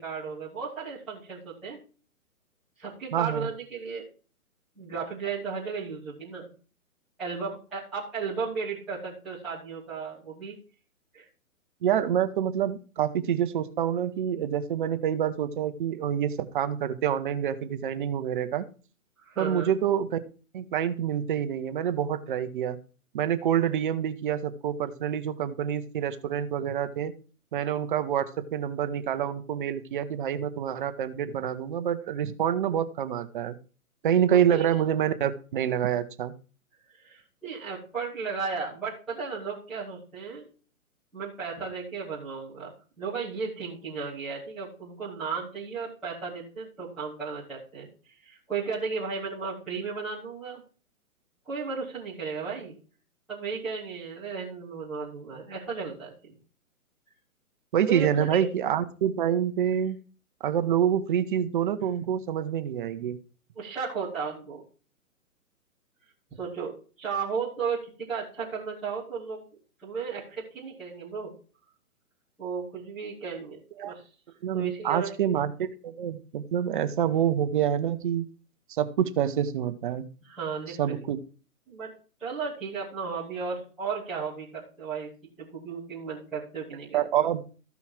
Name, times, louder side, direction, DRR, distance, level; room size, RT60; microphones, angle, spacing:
voice 1, 0.0-1.8 2.8-4.0 4.8-6.5 7.2-10.6 11.1-11.2 19.2-19.7 34.3-34.7 36.9-40.5 41.1-47.9 48.2-50.6 51.4-52.7 53.3-56.4 57.9-58.5 63.5-64.6 66.4-67.8 68.1-69.4 69.8-71.3 72.4-74.0 74.5-75.1 80.2-81.0 81.7-81.9 82.2-85.1 85.4-87.3, right 5 dB, ahead, -16 dB, 0.4 m, -34 dB
voice 2, 3.1-3.5 11.8-18.7 19.4-20.2 20.5-22.8 23.1-27.1 27.5-33.6 34.0-36.3 57.7-60.0 60.4-63.2 73.8-73.9 74.4-78.3 78.8-80.1 80.7-81.2 86.9-87.4, right 9 dB, 35° right, 11 dB, 0.9 m, -27 dB
14.5 x 5.6 x 4.5 m, 0.37 s
hypercardioid pair, 150°, 44 cm